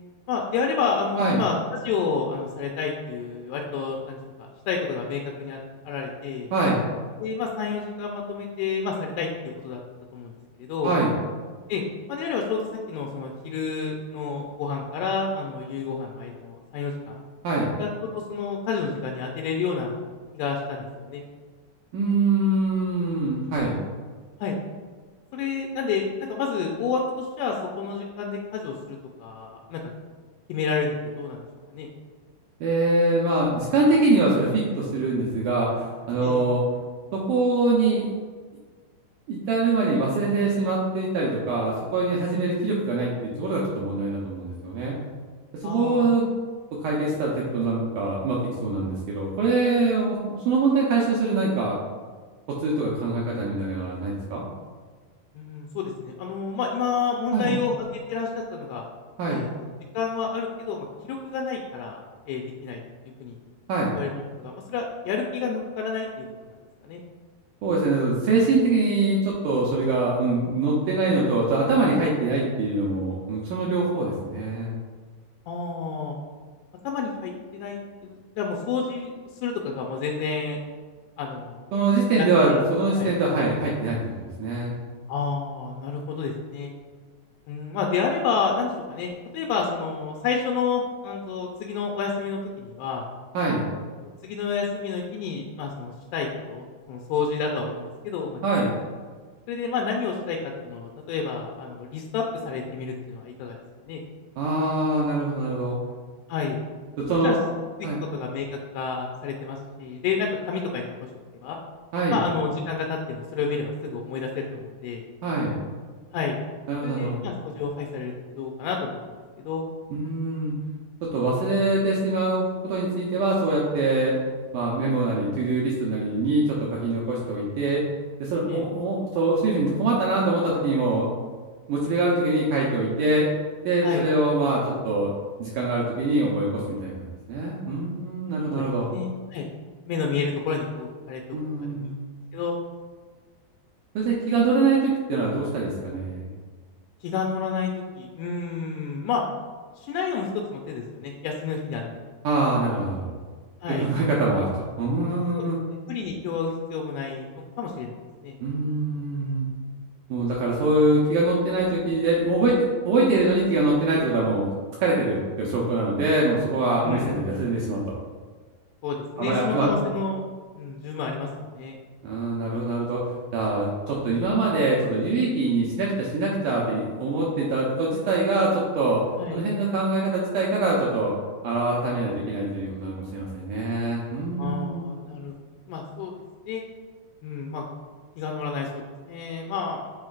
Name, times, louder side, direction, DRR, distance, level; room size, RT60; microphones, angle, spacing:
voice 1, 0.3-4.2 4.7-5.6 5.8-6.5 7.2-9.3 9.6-9.8 10.1-10.3 10.6-10.9 11.7-11.8 12.1-17.2 17.8-19.9 20.3-21.2 24.4-24.6 25.3-29.8 30.5-31.4 31.7-31.9 36.2-36.5 45.6-46.1 55.4-58.8 59.3-62.0 62.3-62.8 63.2-63.4 64.0-66.6 66.8-67.0 75.5-76.2 76.8-80.6 81.2-81.7 82.2-82.6 83.0-83.1 85.1-86.7 87.5-93.1 94.2-98.4 99.5-100.4 100.6-103.6 103.8-104.0 106.3-106.6 107.2-107.4 108.1-108.5 108.7-110.9 111.4-111.6 112.1-115.0 116.1-116.4 116.8-119.2 119.4-119.6 128.5-128.7 133.8-134.1 138.5-138.6 138.9-139.5 139.9-141.2 141.6-141.9 142.3-142.5 147.0-149.2 149.8-152.0 153.6-153.9 155.4-155.5 155.9-157.3 157.6-157.9 158.2-158.4 166.8-167.3 168.8-170.2 170.6-171.3 171.5-171.8 179.2-179.4 184.4-185.4 185.7-186.1 186.5-186.6 187.2-187.6 188.2-189.9, left 5 dB, 90° left, 1 dB, 2.6 m, -29 dB
voice 2, 21.9-23.8 32.6-36.7 37.1-38.1 39.3-45.0 45.6-46.3 46.7-50.2 50.5-51.8 52.5-54.4 57.3-57.6 59.2-59.4 63.7-63.9 67.6-74.8 81.7-84.8 93.3-93.7 98.4-98.7 104.4-105.8 107.0-107.3 107.8-108.0 111.9-112.2 115.2-115.6 116.7-117.2 119.9-120.6 121.1-124.2 124.5-127.8 128.2-131.1 131.7-133.3 133.7-135.1 135.4-138.9 141.3-141.9 144.0-146.3 152.2-153.1 153.7-155.6 158.4-159.5 160.1-164.5 164.8-167.9 169.2-169.7 172.0-173.0 173.3-179.0 179.3-181.1 181.4-184.8, right 2 dB, 85° right, -3 dB, 1.8 m, -24 dB
9.1 x 4.5 x 2.4 m, 1.5 s
omnidirectional pair, 4.6 m